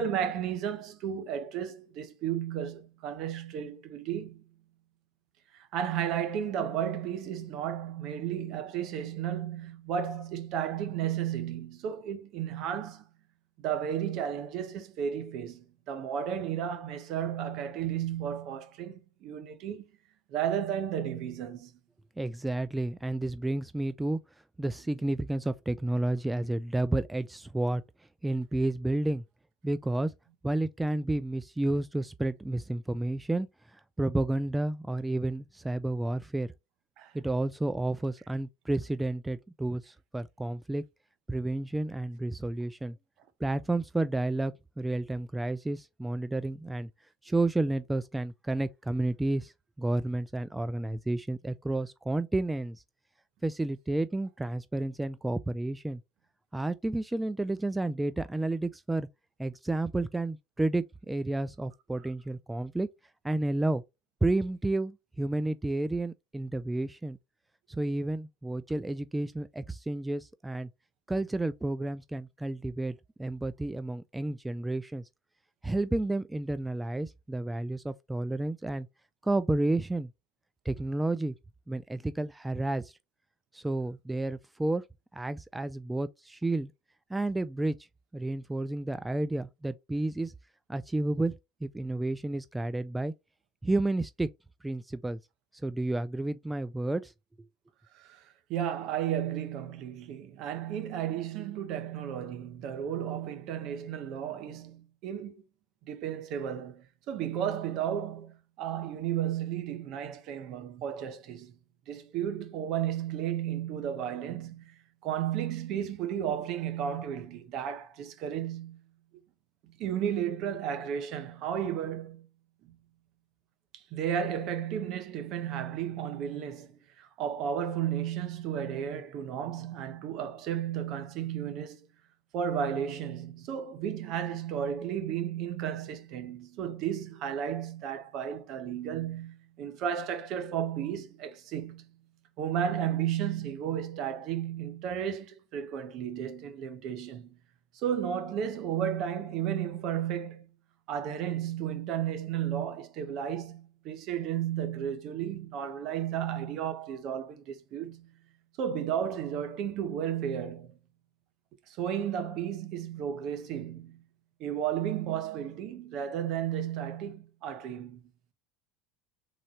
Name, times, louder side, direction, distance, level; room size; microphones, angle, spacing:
voice 1, 0.0-4.4 5.5-13.1 13.6-19.9 20.3-21.7 37.0-37.1 97.9-98.2 98.5-105.4 105.9-111.6 111.9-114.7 115.0-118.8 119.8-122.3 122.6-122.7 123.7-131.9 132.3-141.9 142.4-147.4 147.7-150.5 150.9-158.1 158.6-160.8 161.7-164.0 164.4-168.0, right 9 dB, 60° right, 1.0 m, -33 dB
voice 2, 22.2-24.2 24.6-27.8 28.2-29.2 29.6-30.1 30.4-36.5 37.1-40.8 41.3-43.0 43.4-46.9 47.2-49.5 49.8-52.8 53.4-56.0 56.5-59.1 59.4-62.9 63.2-63.8 64.2-67.2 67.7-70.7 71.1-75.1 75.6-78.9 79.2-80.1 80.7-81.3 81.7-83.0 83.5-84.8 85.1-86.7 87.1-87.8 88.1-90.3 90.7-93.1 93.6-94.3 94.6-95.2 95.6-97.1, right 2 dB, 10° right, 0.3 m, -31 dB
3.7 x 3.2 x 4.4 m
supercardioid pair, 95°, 0 cm